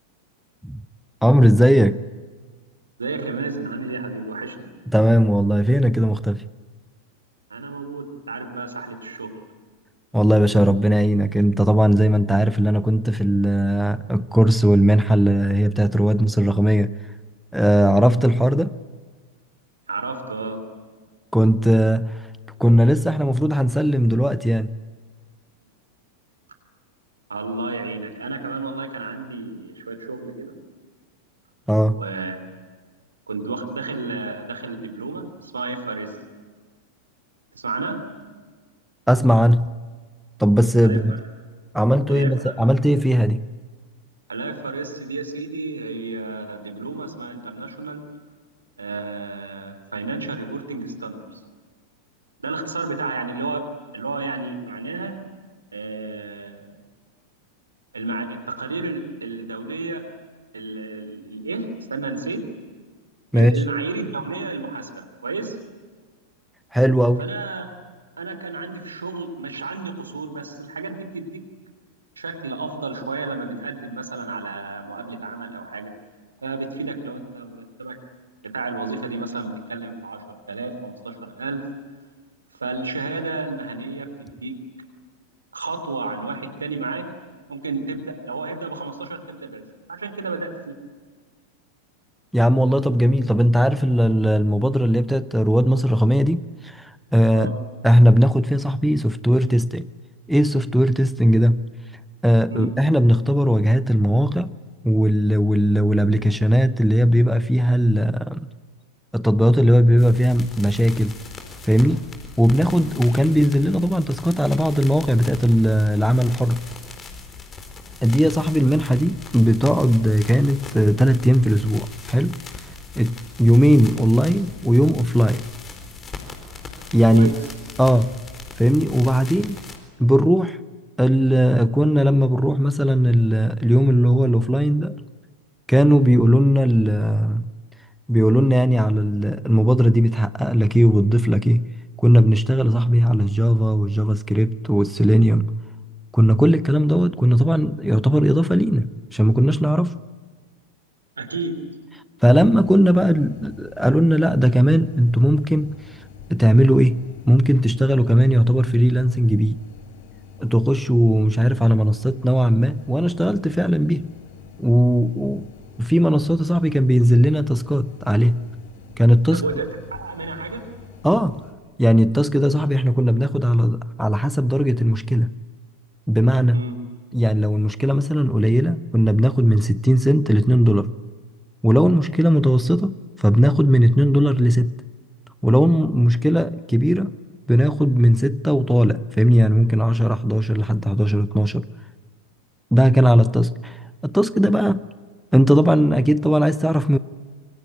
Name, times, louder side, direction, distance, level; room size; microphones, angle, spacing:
voice 1, 1.2-2.0 4.9-6.4 10.1-16.9 17.5-18.8 21.3-22.3 22.6-24.7 31.7-32.0 39.1-39.7 40.4-41.2 41.7-43.4 63.3-63.6 66.7-67.3 92.3-97.5 97.8-99.9 100.3-101.7 102.2-104.6 104.8-108.5 109.1-111.2 111.7-112.1 112.4-116.7 118.0-122.4 123.0-125.5 126.9-127.4 127.8-128.2 128.6-129.6 130.0-130.6 131.0-135.0 135.7-137.5 138.1-141.7 142.0-145.5 146.1-150.0 152.2-155.8 156.3-159.6 160.4-164.1 164.6-165.5 165.8-168.4 169.0-169.4 171.0-171.4 171.8-175.4 176.1-176.6 177.1-180.9 181.6-184.8 185.4-187.1 187.5-191.7 192.7-194.9 195.3-197.0, equal, ahead, 0.7 m, -18 dB
voice 2, 3.0-4.7 7.5-9.3 19.9-20.6 27.3-30.6 31.9-32.4 33.3-36.2 37.5-38.0 40.8-41.0 42.1-42.5 44.3-48.0 48.8-51.4 52.4-53.6 53.9-55.2 55.7-56.7 57.9-60.0 60.5-62.4 63.3-65.6 67.2-67.7 68.2-71.4 72.2-75.9 76.4-78.0 78.4-81.6 82.6-84.5 85.5-87.0 87.5-89.6 89.9-90.7 97.3-97.5 102.5-102.7 127.1-127.3 151.2-151.6 169.3-170.7 176.5-176.8, right 3 dB, 75° right, 3.3 m, -31 dB
sound 1, 110.0-129.8, left 4 dB, 20° left, 4.5 m, -39 dB
sound 2, 152.3-171.5, left 7 dB, 55° left, 3.7 m, -44 dB
26.0 x 25.0 x 9.0 m
figure-of-eight pair, 90°, 0 cm